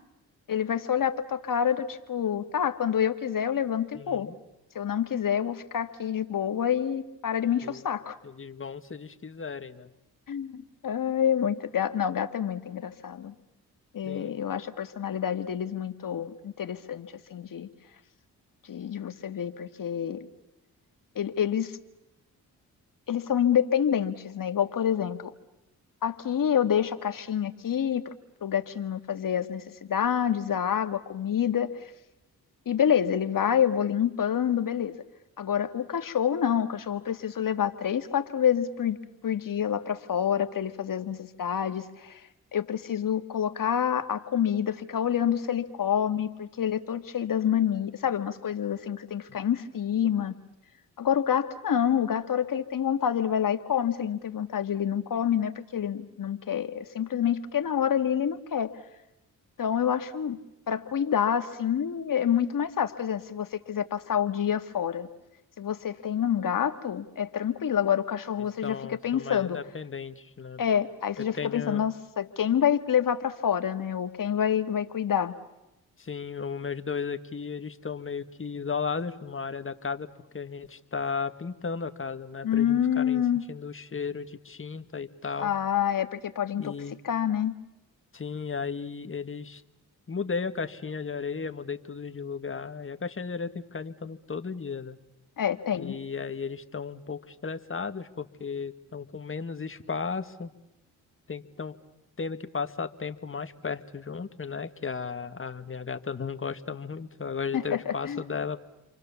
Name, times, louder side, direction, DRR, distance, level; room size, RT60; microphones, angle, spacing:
voice 1, 0.5-4.3 4.8-8.2 10.3-13.3 13.9-17.7 18.7-20.2 21.2-21.8 23.1-25.3 26.0-28.0 28.4-29.6 29.9-31.7 32.7-35.0 35.4-39.0 39.2-42.2 42.5-50.3 51.0-58.7 59.6-60.4 60.7-65.1 65.6-69.6 70.6-75.3 82.4-83.5 85.4-86.7 87.0-87.5 95.4-96.0 107.5-108.2, left 9 dB, 60° left, 8 dB, 1.9 m, -27 dB
voice 2, 3.9-4.3 7.6-7.8 8.2-9.9 14.0-14.4 49.3-49.4 68.6-70.6 71.2-71.8 76.0-80.1 80.3-83.2 83.5-85.5 86.6-87.0 88.1-89.6 90.1-95.0 95.7-100.5 101.3-101.8 102.2-108.6, left 5 dB, 35° left, 9 dB, 1.9 m, -35 dB
30.0 x 24.5 x 7.1 m, 0.95 s
supercardioid pair, 55°, 37 cm